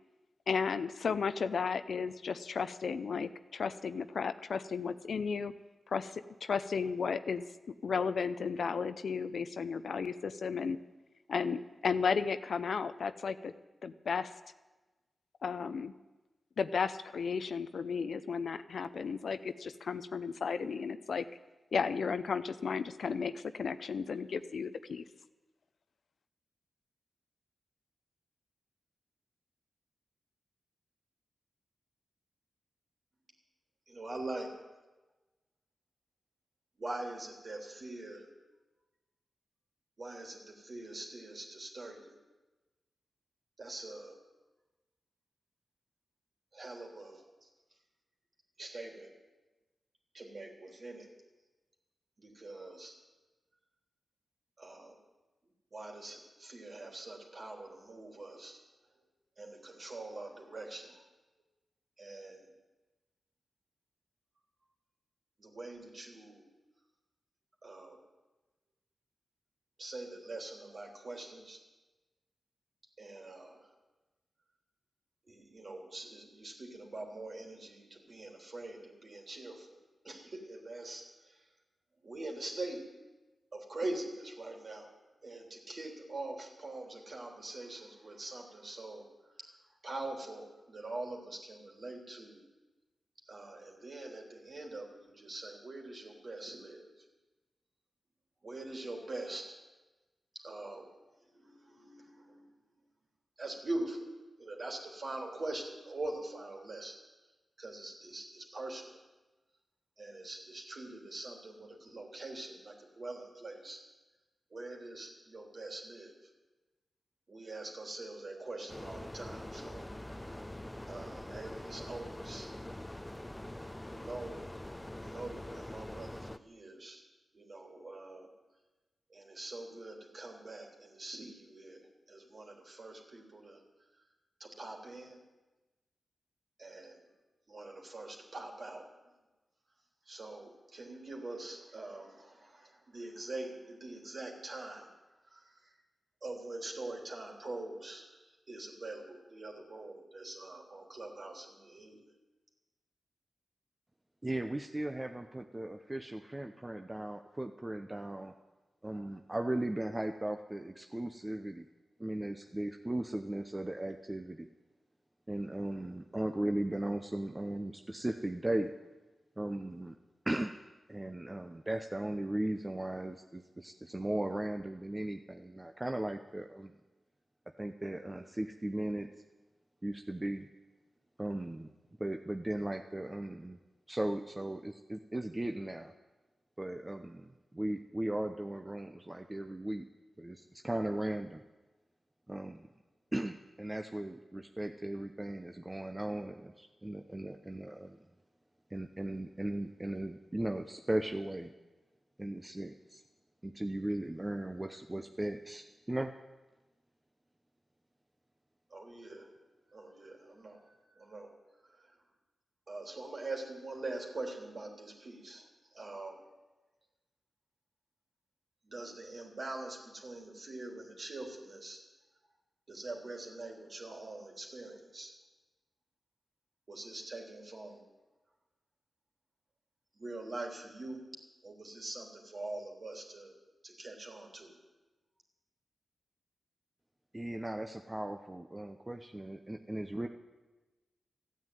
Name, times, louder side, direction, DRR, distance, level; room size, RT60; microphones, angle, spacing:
voice 1, 0.5-5.5 5.9-7.4 7.8-10.8 11.3-13.5 13.8-14.3 15.4-15.9 16.6-21.2 21.7-25.0, left 5 dB, 75° left, 12 dB, 0.6 m, -34 dB
voice 2, 33.9-34.5 36.8-38.3 40.0-42.2 43.6-44.2 46.5-47.5 48.6-49.1 50.1-51.1 52.2-53.0 54.6-55.0 55.7-58.6 59.4-61.0 62.0-62.5 65.4-66.5 67.6-68.0 69.8-71.6 73.0-73.7 75.3-79.8 80.0-81.4 82.0-82.9 83.5-84.9 85.2-89.1 89.4-89.5 89.8-92.4 93.3-96.9 98.4-99.6 100.3-100.9 101.3-102.5 103.4-104.1 104.4-107.0 107.6-108.9 110.0-113.8 114.5-116.2 117.3-120.4 120.9-122.5 123.8-124.4 125.0-127.0 127.3-128.3 129.1-133.6 134.4-135.2 136.6-137.0 137.5-138.9 140.1-144.9 145.3-145.6 146.2-148.2 148.5-152.0 208.7-209.3 209.7-211.3 211.7-211.9 212.7-215.5 215.7-216.2 218.6-221.8 222.7-225.1 226.7-227.8 230.0-231.0 231.4-233.3 233.6-234.6, right 2 dB, 55° right, 1 dB, 3.3 m, -44 dB
sound 1, 118.7-126.4, left 1 dB, 15° left, 0.6 m, -44 dB
voice 3, 154.2-158.3 158.8-161.7 162.0-164.5 165.3-168.7 169.4-170.0 170.2-170.6 170.9-176.7 177.6-179.1 179.8-180.5 181.2-181.7 182.0-183.6 183.9-185.9 186.6-189.9 190.2-191.4 192.3-192.7 193.1-198.0 198.7-201.5 202.2-203.0 203.4-206.1 237.1-240.1, right 1 dB, 20° right, 6 dB, 0.8 m, -37 dB
14.5 x 9.2 x 9.2 m, 1.1 s
cardioid pair, 65°, 0 cm